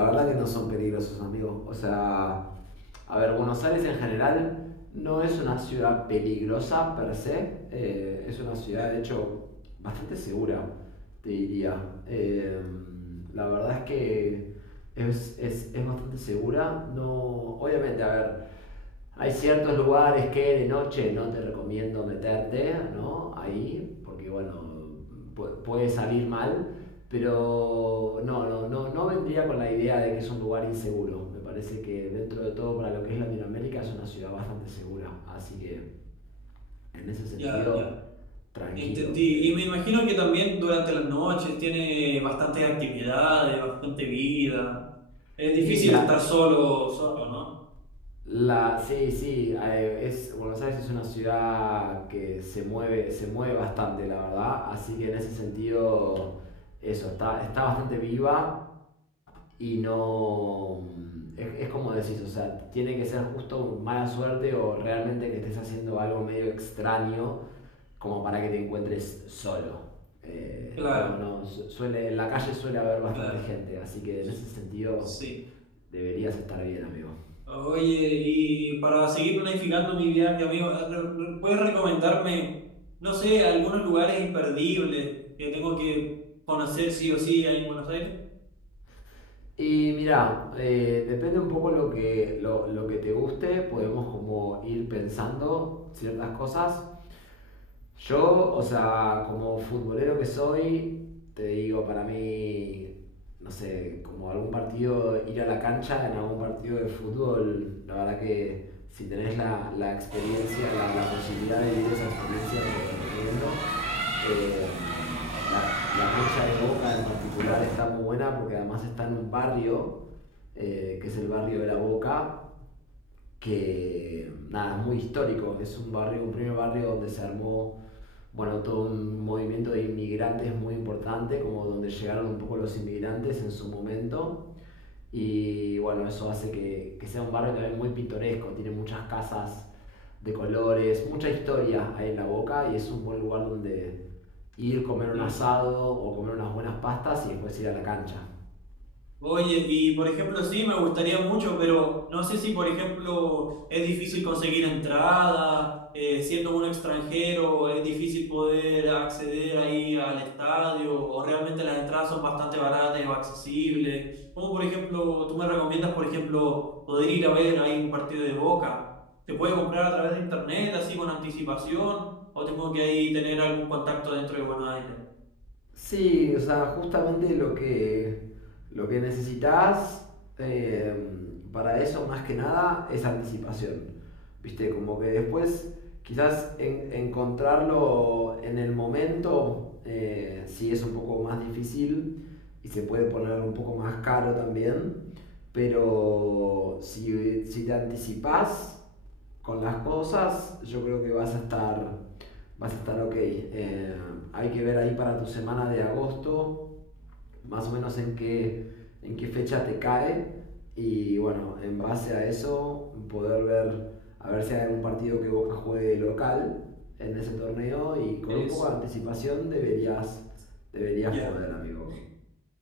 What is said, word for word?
La verdad que no son peligrosos, amigos. O sea, a ver, Buenos Aires en general no es una ciudad peligrosa per se. Eh, es una ciudad, de hecho, bastante segura, te diría. Eh, la verdad es que es, es, es bastante segura. No, obviamente, a ver, hay ciertos lugares que de noche no te recomiendo meterte, ¿no? Ahí, porque bueno, puede salir mal, pero no, no, no, no vendría con la idea de que es un lugar inseguro. Me parece que dentro de todo, para lo que es Latinoamérica, es una ciudad bastante segura, así que en ese sentido, ya, ya. Tranquilo. Entendí. Y me imagino que también durante las noches tiene bastantes actividades, bastante vida. Es difícil la, estar solo, solo, ¿no? La, sí, sí, es, Buenos Aires es una ciudad que se mueve, se mueve bastante, la verdad, así que en ese sentido, eso, está, está bastante viva y no, es, es como decís, o sea, tiene que ser justo mala suerte o realmente que estés haciendo algo medio extraño como para que te encuentres solo. Eh, claro. No, no, suele, en la calle suele haber bastante claro. gente, así que en ese sentido sí. deberías estar bien, amigo. Oye, y para seguir planificando mi viaje, amigo, ¿puedes recomendarme, no sé, algunos lugares imperdibles que tengo que conocer sí o sí ahí en Buenos Aires? Y mira, eh, depende un poco lo que, lo, lo que te guste, podemos como ir pensando ciertas cosas. Yo, o sea, como futbolero que soy, te digo, para mí, no sé, como algún partido, ir a la cancha en algún partido de fútbol, la verdad que si tenés la, la experiencia, la, la posibilidad de vivir esa experiencia, te recomiendo. Eh, la, la cancha de Boca en particular está muy buena porque además está en un barrio, eh, que es el barrio de La Boca, que nada, es muy histórico, es un barrio, un primer barrio donde se armó, bueno, todo un movimiento de inmigrantes muy importante, como donde llegaron un poco los inmigrantes en su momento, y bueno, eso hace que, que sea un barrio también muy pintoresco, tiene muchas casas de colores, mucha historia ahí en La Boca, y es un buen lugar donde ir, comer un asado o comer unas buenas pastas y después ir a la cancha. Oye, y por ejemplo, sí, me gustaría mucho, pero no sé si por ejemplo es difícil conseguir entrada, eh, siendo un extranjero, es difícil poder acceder ahí al estadio, o realmente las entradas son bastante baratas o accesibles. Como por ejemplo, tú me recomiendas, por ejemplo, poder ir a ver ahí un partido de Boca. ¿Se puede comprar a través de internet, así con anticipación, o tengo que ahí tener algún contacto dentro de Buenos Aires? Sí, o sea, justamente lo que... Lo que necesitas eh, para eso, más que nada, es anticipación. ¿Viste? Como que después, quizás en, encontrarlo en el momento, eh, sí es un poco más difícil y se puede poner un poco más caro también. Pero si, si te anticipas con las cosas, yo creo que vas a estar, vas a estar ok. Eh, hay que ver ahí para tu semana de agosto más o menos en qué, en qué fecha te cae y bueno, en base a eso poder ver a ver si hay algún partido que Boca juegue local en ese torneo y con un poco de anticipación deberías, deberías yeah. poder, amigo.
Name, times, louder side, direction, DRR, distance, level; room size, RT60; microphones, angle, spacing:
voice 1, 0.0-2.4 3.1-9.4 9.8-10.7 11.2-14.5 15.0-18.7 19.1-26.8 27.1-35.8 36.9-37.9 38.5-39.6 45.6-46.1 48.3-56.4 56.8-58.5 59.6-67.4 68.0-69.8 70.2-75.1 75.9-77.1 89.1-89.2 89.6-97.3 98.0-101.1 101.4-102.9 103.4-108.6 108.9-113.6 114.2-120.0 120.5-122.4 123.4-127.7 128.3-134.5 135.1-139.6 139.9-143.9 144.6-148.2 175.8-178.2 178.5-180.0 180.4-183.9 184.4-185.7 186.0-192.2 192.6-195.0 195.5-198.7 199.4-202.0 202.6-206.6 207.4-208.6 209.0-210.3 210.8-213.8 214.2-216.6 217.0-220.2 220.7-222.0, left 2 dB, 70° left, 2 dB, 0.6 m, -28 dB
voice 2, 37.4-37.9 38.7-44.8 45.4-47.5 70.8-71.1 73.1-73.4 75.1-75.3 77.5-82.5 83.0-85.1 85.4-86.0 86.5-88.1 114.9-115.5 145.1-145.6 149.2-153.4 153.7-155.7 155.9-164.0 164.4-166.6 166.9-168.8 169.3-172.0 172.4-175.0 218.3-218.5 221.1-221.3, right 1 dB, 85° right, 0 dB, 0.8 m, -26 dB
sound 1, 110.1-117.8, right 1 dB, 35° right, 0.4 m, -32 dB
3.8 x 2.0 x 2.9 m, 0.76 s
head